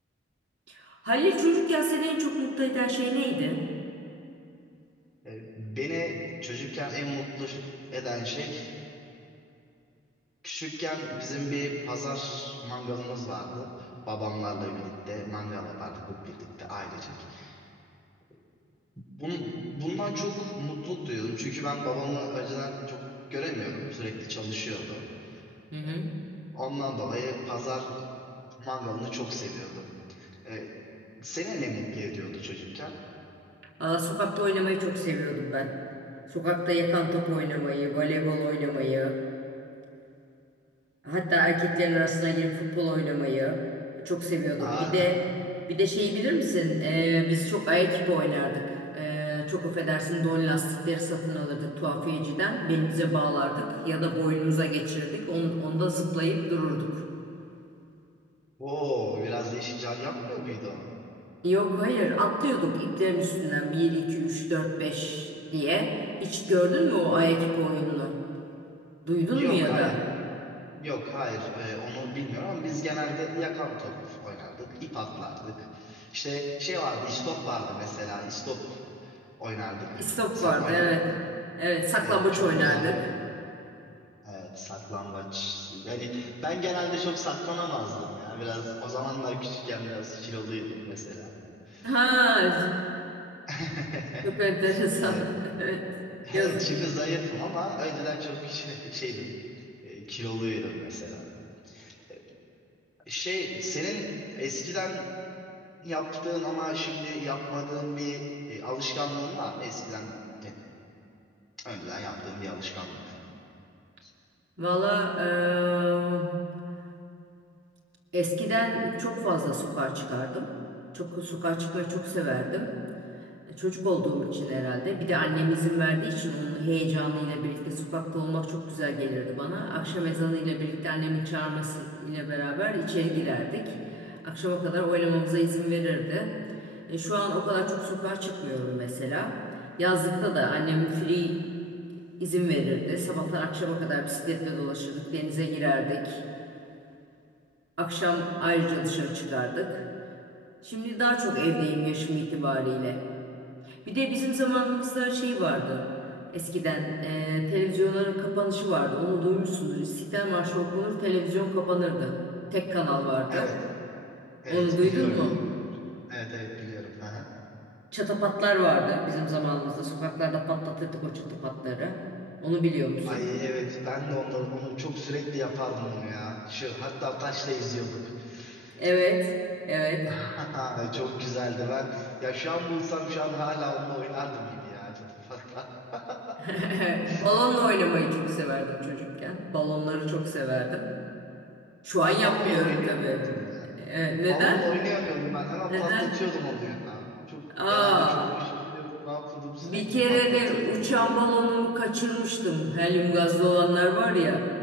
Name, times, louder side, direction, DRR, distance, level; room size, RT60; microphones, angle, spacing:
voice 1, 1.0-3.6 25.7-26.1 33.8-35.7 36.3-39.2 41.0-43.6 44.0-45.2 45.7-57.0 61.4-65.9 66.2-68.1 69.1-69.9 80.0-81.0 81.6-83.1 91.8-92.7 94.2-95.9 96.3-96.6 114.6-116.3 118.1-120.5 120.9-122.7 123.5-136.3 136.9-139.3 139.8-141.4 141.9-146.2 147.8-149.8 150.6-153.0 153.7-155.9 156.3-162.2 162.5-163.5 164.5-165.3 167.9-172.0 172.4-173.2 178.8-179.3 179.7-180.1 186.4-190.9 191.8-193.2 193.8-194.6 195.7-196.1 197.6-198.2 199.6-204.4, right 1 dB, 65° right, -1 dB, 2.6 m, -27 dB
voice 2, 5.2-7.6 7.9-8.7 10.4-17.6 19.2-23.0 23.3-25.4 25.8-25.9 26.5-27.9 28.6-30.8 31.2-32.9 44.6-44.9 58.6-60.9 69.3-70.0 70.8-80.0 80.3-81.0 82.0-83.3 84.2-91.3 91.7-92.0 93.5-94.3 94.7-95.2 96.2-99.3 99.8-101.3 101.6-102.2 103.1-104.1 104.4-105.0 105.8-110.2 110.4-110.6 111.6-113.2 114.0-114.1 163.3-163.5 164.4-165.4 166.1-167.2 173.1-178.9 180.1-186.3 187.1-187.3 190.5-190.6 192.0-193.7 194.3-197.4 197.7-200.8, left 1 dB, ahead, -6 dB, 5.2 m, -34 dB
28.5 x 23.0 x 6.6 m, 2.7 s
head